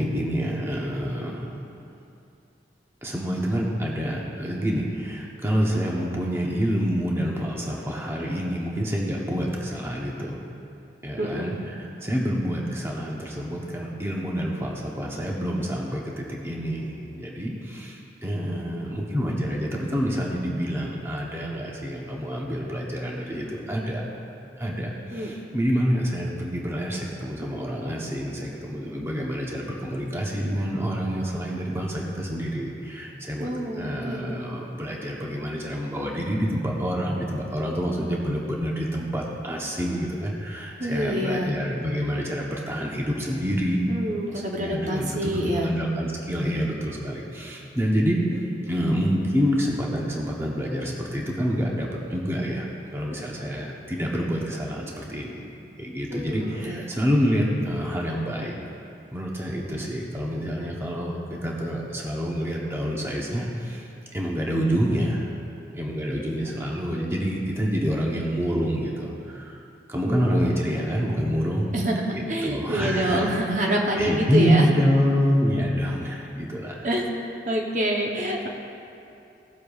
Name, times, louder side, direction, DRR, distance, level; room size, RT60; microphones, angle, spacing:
voice 1, 0.0-1.9 3.0-10.4 11.0-24.0 24.6-43.8 44.2-48.2 48.6-52.7 52.9-55.4 55.8-58.5 59.1-63.9 64.1-65.3 65.7-69.6 69.9-71.7 72.1-76.9, equal, 15° right, -2 dB, 0.9 m, -27 dB
voice 2, 11.2-11.6 25.1-25.3 33.4-34.2 40.8-41.5 43.9-45.7 56.1-56.8 66.9-67.3 70.1-70.5 71.7-74.7 76.8-77.1 77.5-78.5, right 1 dB, 45° right, 0 dB, 0.8 m, -27 dB
16.5 x 7.5 x 2.4 m, 2.6 s
head